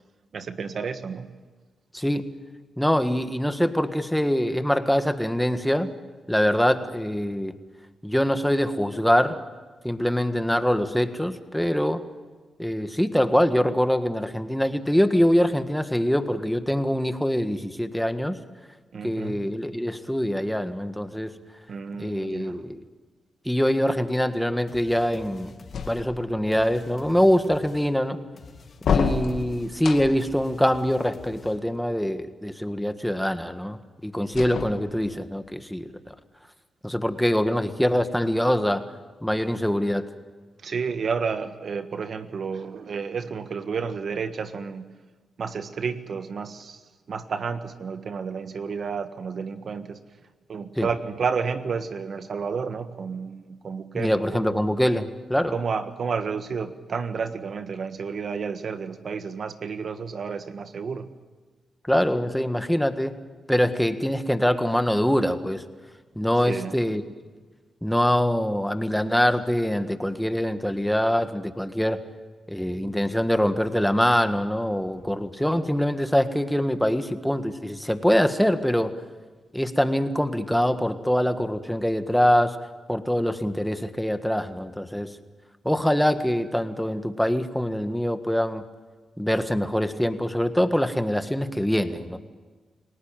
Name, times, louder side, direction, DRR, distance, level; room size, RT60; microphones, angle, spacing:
voice 1, 0.3-1.3 18.9-19.5 21.7-22.6 40.6-44.9 45.4-46.8 47.1-50.0 50.5-54.7 55.5-61.1 66.3-66.8, right 5 dB, 60° right, 9 dB, 1.5 m, -31 dB
voice 2, 1.9-2.3 2.8-5.9 6.3-7.5 8.0-9.4 9.8-12.0 12.6-18.4 19.0-21.3 22.0-22.8 23.5-25.5 25.9-28.2 28.9-35.9 36.8-38.8 39.2-40.1 50.8-50.9 53.9-55.5 61.9-63.2 63.5-65.6 66.2-67.0 67.8-72.0 72.5-78.9 79.5-82.6 82.9-85.1 85.7-88.6 89.2-92.2, equal, 5° left, 9 dB, 1.7 m, -24 dB
sound 1, 24.7-31.9, left 4 dB, 55° left, 3.4 m, -49 dB
sound 2, 25.7-26.5 28.8-30.4 34.3-35.3, left 6 dB, 75° left, 2.1 m, -28 dB
29.0 x 18.0 x 9.1 m, 1.4 s
cardioid pair, 70°, 0 cm